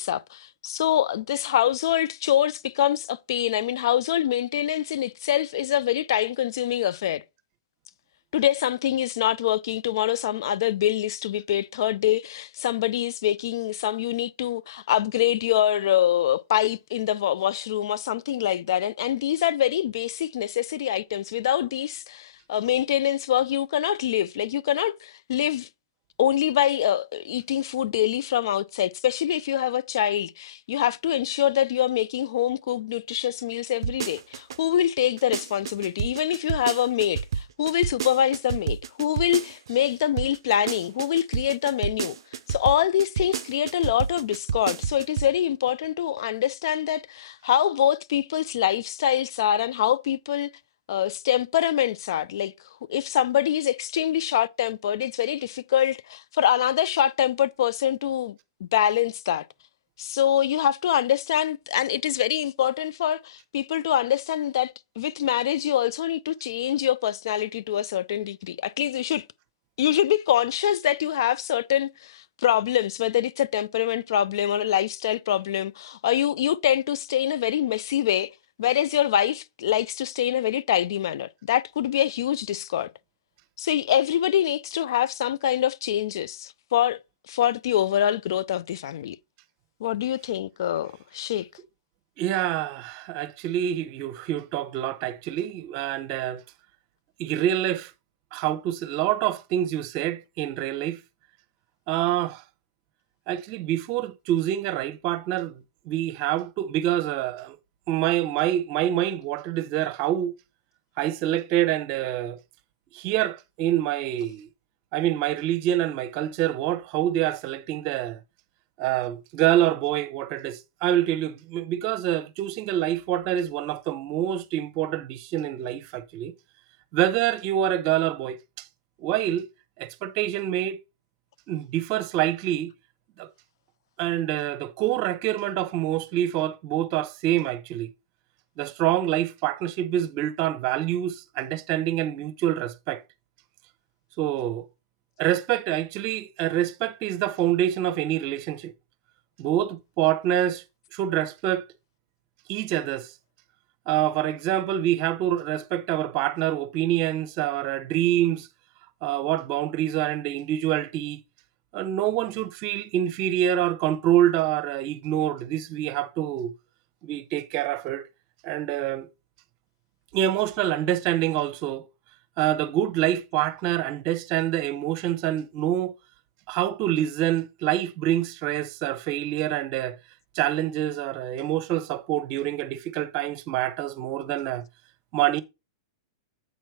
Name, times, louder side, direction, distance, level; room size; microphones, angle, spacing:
voice 1, 0.0-7.2 8.3-25.7 26.2-42.2 42.5-50.5 50.9-52.5 52.9-59.5 60.0-69.2 69.8-78.3 78.6-82.9 83.6-87.0 87.3-89.2 89.8-91.5, left 11 dB, 60° left, 0.4 m, -24 dB
sound 1, 33.8-34.6 35.0-39.9 40.2-45.4 45.7-45.8, right 7 dB, 70° right, 0.4 m, -29 dB
voice 2, 92.2-96.4 97.2-97.9 98.3-101.0 101.9-102.4 103.3-107.6 107.9-110.4 111.0-112.4 112.9-114.5 114.9-118.2 118.8-126.3 126.9-128.7 129.0-129.5 129.8-130.8 131.5-132.7 133.2-133.3 134.0-137.9 138.6-143.0 144.2-144.7 145.2-148.7 149.4-150.6 150.9-151.7 152.5-153.1 153.9-158.5 159.0-161.2 161.7-166.5 167.0-168.1 168.4-169.1 170.1-171.9 172.4-175.9 176.5-179.9 180.3-184.6 185.1-185.4, right 12 dB, 45° right, 0.8 m, -26 dB
8.2 x 4.5 x 4.6 m
figure-of-eight pair, 105°, 2 cm